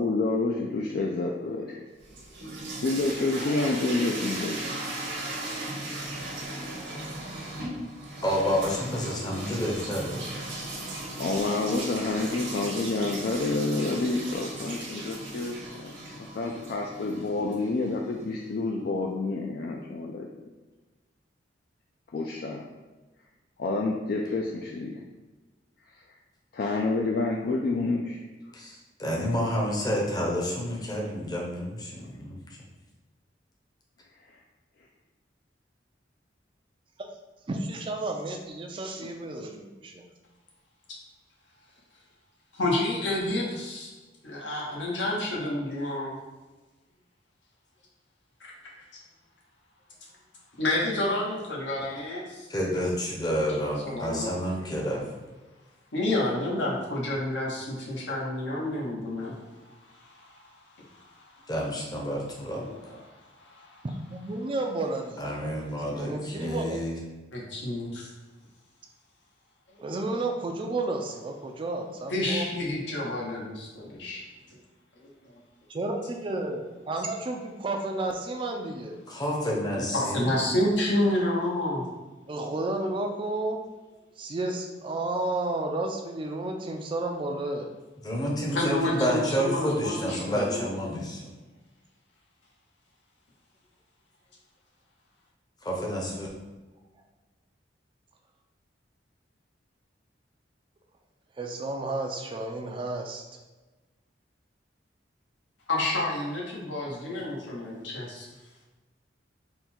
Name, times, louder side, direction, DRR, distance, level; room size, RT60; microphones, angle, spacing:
voice 1, 0.0-1.8 2.8-4.7 5.9-6.1 11.2-20.3 22.1-22.6 23.6-25.0 25.8-26.2 26.5-28.2 34.3-34.4, left 3 dB, 55° left, 0 dB, 0.3 m, -29 dB
sound 1, 2.0-18.0, right 1 dB, 75° right, 1.0 m, -37 dB
voice 2, 8.2-10.2 28.5-32.4 52.5-55.0 61.5-62.8 65.2-67.0 79.1-80.3 88.0-91.3 95.6-96.3, equal, 20° left, -2 dB, 0.7 m, -29 dB
voice 3, 37.5-40.0 63.8-65.2 65.9-66.9 69.8-72.5 75.7-79.0 82.2-83.6 84.2-87.7 101.4-103.2 107.1-107.3, right 2 dB, 25° right, 3 dB, 0.3 m, -32 dB
voice 4, 42.5-43.9 44.2-46.1 50.6-52.5 52.7-52.8 53.8-54.4 55.9-59.3 59.9-60.4 60.8-61.3 62.9-63.0 63.4-63.9 67.3-68.1 72.1-74.6 79.9-81.8 88.5-90.7 105.7-108.3, left 1 dB, 75° left, -3 dB, 1.0 m, -29 dB
3.7 x 2.3 x 4.3 m, 1.2 s
head